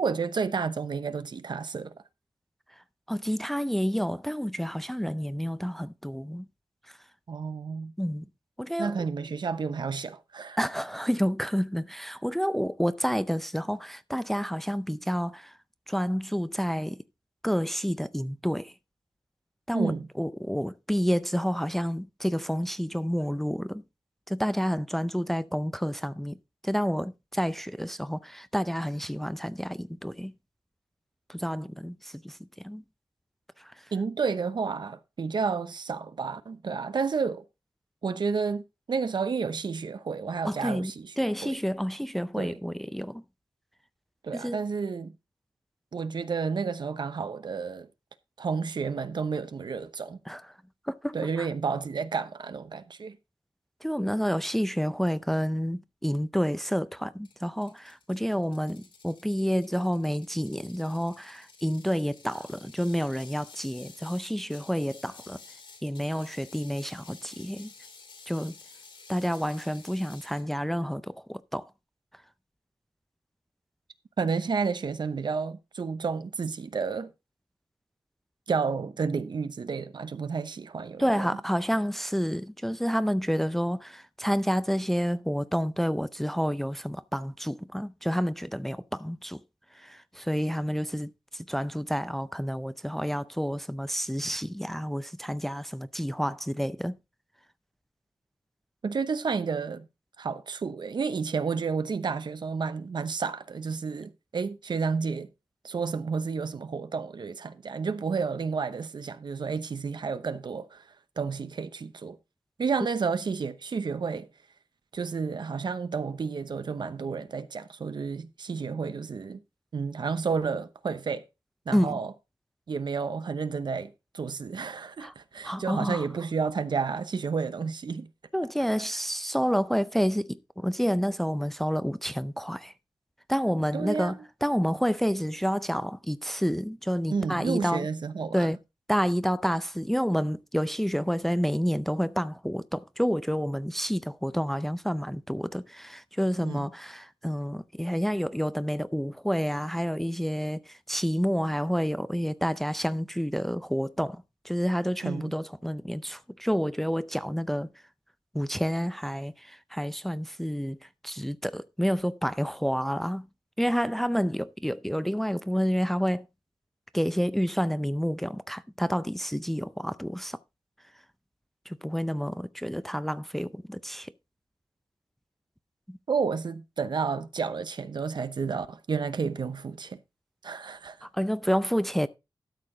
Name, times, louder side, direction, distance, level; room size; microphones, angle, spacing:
voice 1, 0.0-1.9 7.3-7.9 8.8-10.6 19.7-20.1 33.9-37.4 38.0-38.6 38.9-41.5 42.4-42.6 44.2-45.1 45.9-47.9 48.4-50.2 51.1-53.2 74.2-77.1 78.5-81.4 98.8-99.9 100.2-105.3 105.6-110.8 111.2-112.2 112.6-114.3 114.9-119.4 119.7-121.3 121.7-122.1 122.7-128.1 128.9-129.0 133.7-134.1 137.1-138.5 146.4-146.7 155.0-155.3 176.1-180.0 180.4-181.0, right 5 dB, 60° right, 0.9 m, -31 dB
voice 2, 3.1-6.5 8.0-8.3 8.6-9.1 10.6-15.5 15.9-17.0 17.4-18.7 19.7-23.8 24.3-26.4 26.6-30.3 31.3-32.4 32.6-32.8 33.6-33.7 40.4-40.9 41.2-43.2 44.3-44.6 50.3-50.4 50.9-51.5 53.8-65.4 65.8-67.7 68.3-68.5 69.1-71.7 81.0-89.4 89.7-97.0 121.7-122.0 125.0-125.1 125.4-126.1 128.3-132.7 133.3-137.9 138.3-138.6 138.9-157.7 158.3-160.8 161.0-163.3 163.6-166.3 166.9-170.4 171.7-174.1 175.9-176.0 181.1-182.1, equal, 5° left, 0.5 m, -29 dB
Ratchet pawl, 57.2-70.5, left 4 dB, 85° left, 3.0 m, -52 dB
12.5 x 6.8 x 3.8 m
wide cardioid pair, 125°, 9 cm